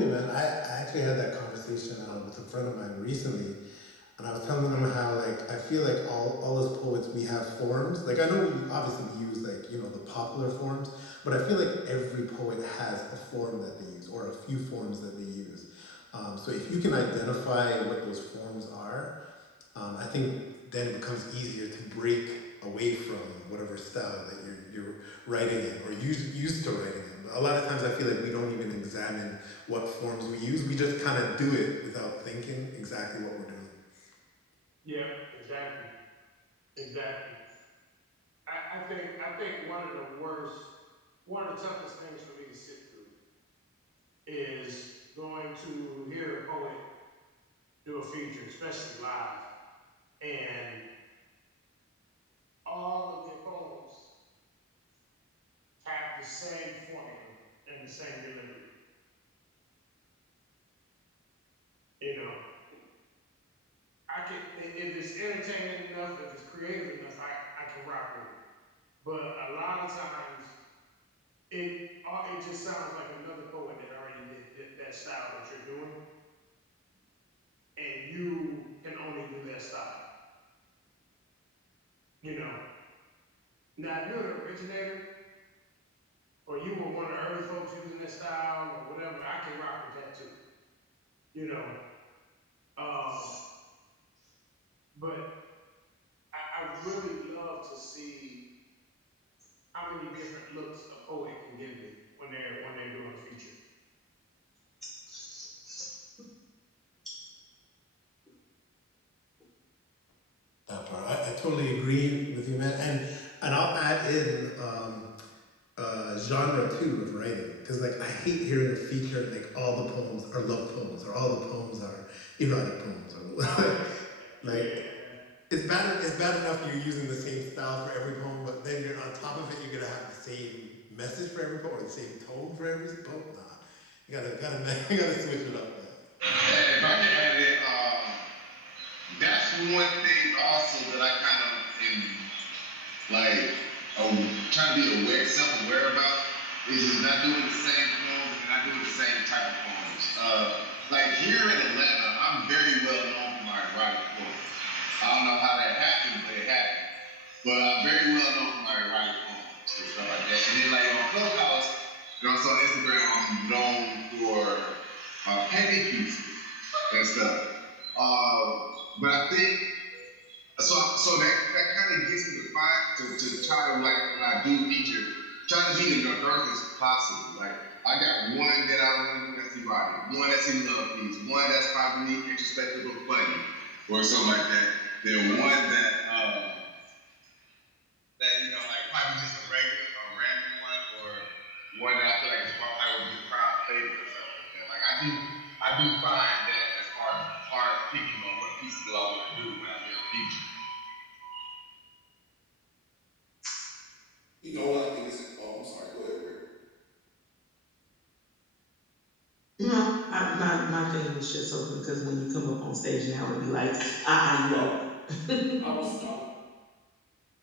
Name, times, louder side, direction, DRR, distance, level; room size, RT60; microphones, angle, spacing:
voice 1, 0.0-19.1 19.7-20.4 20.7-33.7 110.7-115.3 115.8-123.7 124.4-124.7 125.5-135.9, left 2 dB, 80° left, 0 dB, 0.4 m, -32 dB
voice 2, 34.8-35.9 36.8-37.3 38.5-40.7 41.3-43.1 44.3-46.8 47.9-49.4 50.2-50.8 52.6-54.1 55.8-57.3 57.7-58.6 62.0-62.4 64.1-68.3 69.0-70.5 71.5-71.7 72.0-75.9 77.8-80.0 82.2-82.6 83.8-85.0 86.5-90.3 91.3-91.7 92.8-93.3 94.9-95.2 96.3-98.4 99.7-103.5 123.4-123.9 124.1-125.2, right 1 dB, 65° right, -7 dB, 0.8 m, -39 dB
voice 3, 105.1-105.9 203.4-203.7 209.6-214.7 215.1-215.6, left 1 dB, ahead, -8 dB, 0.5 m, -29 dB
voice 4, 136.2-169.6 169.9-186.6 188.2-201.6, right 2 dB, 85° right, 0 dB, 0.4 m, -28 dB
voice 5, 204.4-206.4 214.5-214.7 215.6-216.2, left 2 dB, 60° left, -9 dB, 1.0 m, -34 dB
2.5 x 2.3 x 2.5 m, 1.3 s
head